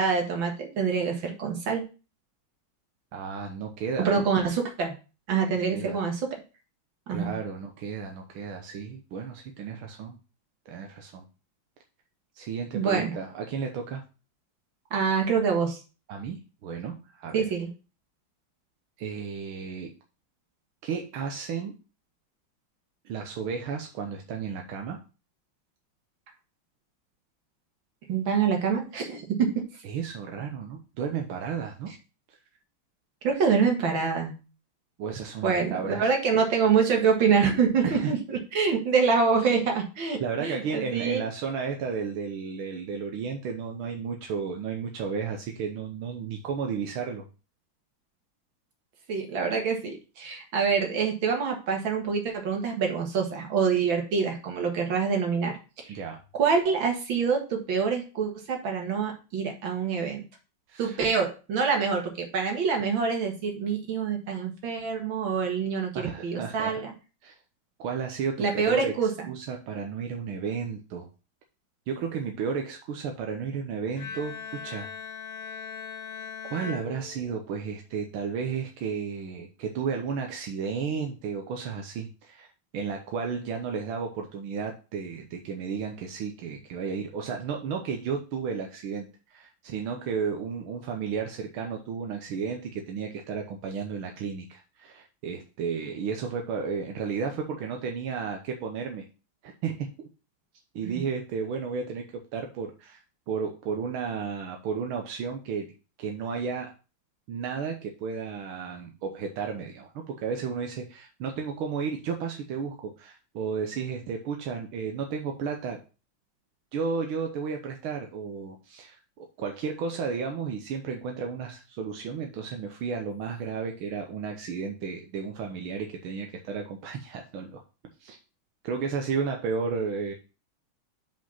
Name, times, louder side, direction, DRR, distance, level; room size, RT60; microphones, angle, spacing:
voice 1, 0.0-1.9 4.0-5.0 5.3-6.4 7.1-7.3 12.7-13.1 14.9-15.8 17.3-17.7 28.1-29.5 33.2-34.4 35.4-41.3 49.1-56.0 56.3-60.2 60.8-66.9 68.4-69.1 100.8-101.0, right 5 dB, 70° right, 2 dB, 2.4 m, -26 dB
voice 2, 3.1-4.2 5.7-6.0 7.1-10.2 10.7-11.2 12.4-14.0 16.1-17.5 19.0-19.9 20.8-21.7 23.1-25.0 29.8-31.9 32.3-32.4 35.0-36.1 37.8-38.1 38.6-38.7 40.2-47.3 55.9-56.2 60.7-61.0 65.9-66.8 67.2-67.4 67.8-71.1 71.9-74.9 76.5-82.5 82.7-99.0 99.4-100.1 100.8-102.0 102.3-103.0 103.3-105.7 106.0-106.7 107.3-115.8 116.7-127.6 128.0-128.2 128.6-130.1, right 6 dB, 90° right, 3 dB, 1.8 m, -33 dB
Bowed string instrument, 74.0-77.7, left 7 dB, 30° left, 1.9 m, -40 dB
5.6 x 5.2 x 5.7 m, 0.32 s
omnidirectional pair, 2.2 m